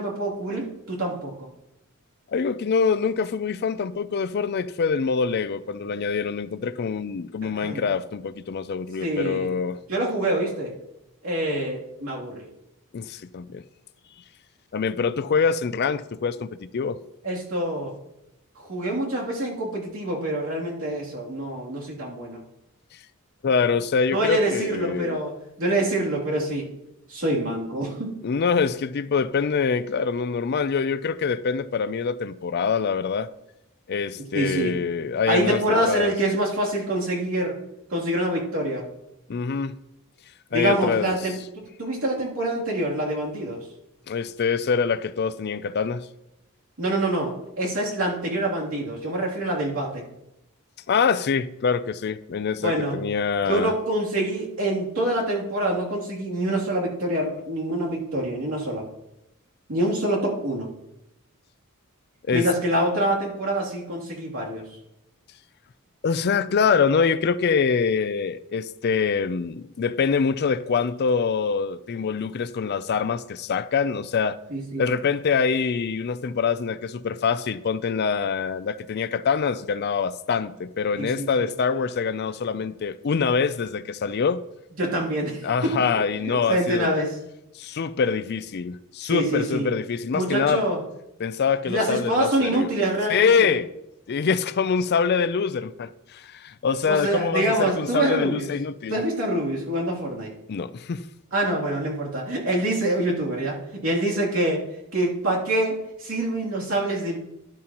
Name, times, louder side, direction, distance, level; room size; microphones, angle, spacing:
voice 1, 0.0-1.5 7.6-7.8 9.0-9.5 9.9-10.7 11.2-12.4 17.2-17.9 18.5-22.4 24.1-26.7 27.1-28.1 34.3-34.7 35.3-37.6 37.9-38.9 40.5-41.4 41.8-43.7 46.8-50.0 52.6-53.0 53.4-58.9 59.7-60.7 62.3-64.7 74.5-74.9 80.9-81.3 84.8-87.2 89.0-89.7 90.1-90.8 91.6-93.5 96.8-98.5 98.9-100.3 101.3-104.6 104.9-107.2, right 1 dB, 70° right, 2.9 m, -26 dB
voice 2, 2.3-9.8 12.9-13.6 14.7-17.0 23.4-25.2 28.2-33.3 33.9-36.1 39.3-39.7 40.5-41.1 44.1-46.1 50.9-53.7 62.3-62.5 66.0-74.4 74.8-84.4 85.4-87.0 87.5-90.6 91.2-92.7 93.1-93.7 94.1-99.0 100.5-101.1, left 5 dB, 50° left, 0.4 m, -25 dB
12.5 x 11.0 x 3.0 m
head